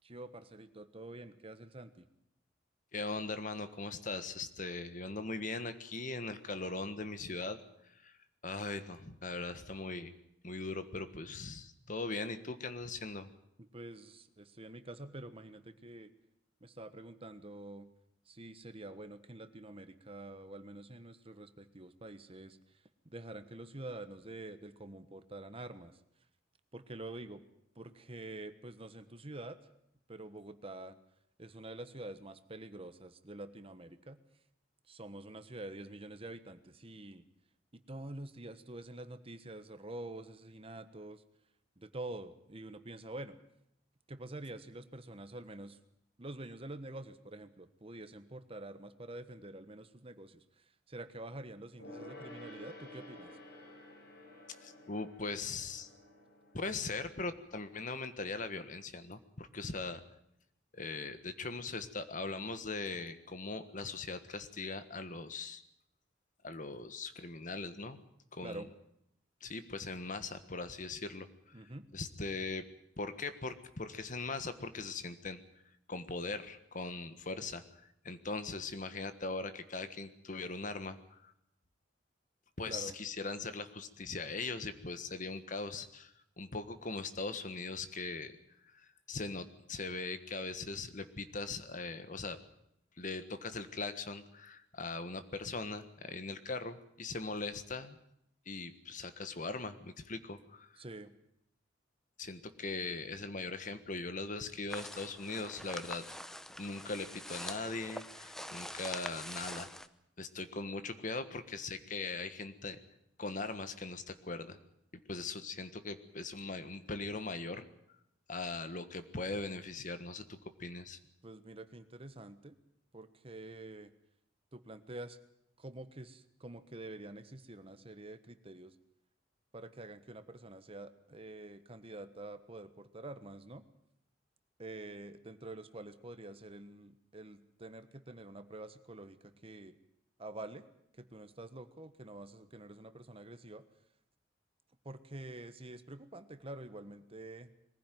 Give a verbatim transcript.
¿Qué hubo, parcerito? ¿Todo bien? ¿Qué hace el Santi? ¿Qué onda, hermano? ¿Cómo estás? Este, yo ando muy bien aquí en el calorón de mi ciudad. Ay, no, la verdad está muy, muy duro, pero pues todo bien. ¿Y tú qué andas haciendo? Pues estoy en mi casa, pero imagínate que me estaba preguntando si sería bueno que en Latinoamérica, o al menos en nuestros respectivos países, dejaran que los ciudadanos de- del común portaran armas. ¿Por qué lo digo? Porque, pues no sé en tu ciudad, pero Bogotá es una de las ciudades más peligrosas de Latinoamérica. Somos una ciudad de diez millones de habitantes y, y todos los días tú ves en las noticias robos, asesinatos, de todo. Y uno piensa, bueno, ¿qué pasaría si las personas, o al menos los dueños de los negocios, por ejemplo, pudiesen portar armas para defender al menos sus negocios? ¿Será que bajarían los índices de criminalidad? ¿Tú qué opinas? Uh, pues puede ser, pero también aumentaría la violencia, ¿no? Porque, o sea, eh, de hecho hemos esta- hablamos de cómo la sociedad castiga a los, a los criminales, ¿no? Claro. Con, sí, pues en masa, por así decirlo. Ujú. Este, ¿por qué? Porque, porque es en masa, porque se sienten con poder, con fuerza. Entonces, imagínate ahora que cada quien tuviera un arma, pues Claro. quisieran hacer la justicia a ellos y pues sería un caos, un poco como Estados Unidos que se, no, se ve que a veces le pitas, eh, o sea, le tocas el claxon a una persona ahí en el carro y se molesta y pues, saca su arma, me explico. Sí. Siento que es el mayor ejemplo. Yo las veces que he ido a Estados Unidos, la verdad, nunca le pito a nadie, nunca nada. Estoy con mucho cuidado porque sé que hay gente con armas que no está cuerda. Y pues eso siento que es un, ma- un peligro mayor a lo que puede beneficiar. No sé tú qué opinas. Pues mira qué interesante, porque tú planteas como que, es- como que deberían existir una serie de criterios para que hagan que una persona sea eh, candidata a poder portar armas, ¿no? Eh, dentro de los cuales podría ser el, el tener que tener una prueba psicológica que avale que tú no estás loco, que no vas a- que no eres una persona agresiva, porque sí es preocupante, claro, igualmente.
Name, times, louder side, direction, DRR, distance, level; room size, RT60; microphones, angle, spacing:
voice 1, 0.0-2.1 13.7-16.1 16.6-17.9 18.3-22.6 23.0-25.9 26.7-27.4 27.7-29.6 30.1-31.0 31.4-34.2 34.9-37.2 37.7-41.2 41.8-43.4 44.1-45.8 46.2-50.4 50.9-53.3 68.4-68.7 71.5-71.9 82.7-82.9 100.8-101.1 121.2-122.6 122.9-123.9 124.5-125.2 125.6-128.7 129.5-133.6 134.6-139.7 140.2-140.6 141.0-143.6 144.8-147.5, right 2 dB, 30° right, 11 dB, 1.3 m, -47 dB
voice 2, 2.9-7.6 7.9-8.1 8.4-10.1 10.4-13.3 54.6-55.9 56.5-60.0 60.8-65.6 66.4-68.0 68.3-68.7 69.4-71.3 71.6-72.6 73.0-75.4 75.9-81.3 82.6-88.4 88.6-92.4 93.0-98.0 98.4-100.7 102.2-106.0 106.6-109.7 110.2-112.8 113.2-114.6 115.1-117.6 118.3-121.0, left 3 dB, 45° left, 11 dB, 1.5 m, -40 dB
Gong, 51.8-57.7 58.0-58.1, left 1 dB, 60° left, 5.1 m, -52 dB
sound 1, 104.7-109.9, equal, 5° left, 0.8 m, -45 dB
22.0 x 15.5 x 9.3 m, 0.77 s
head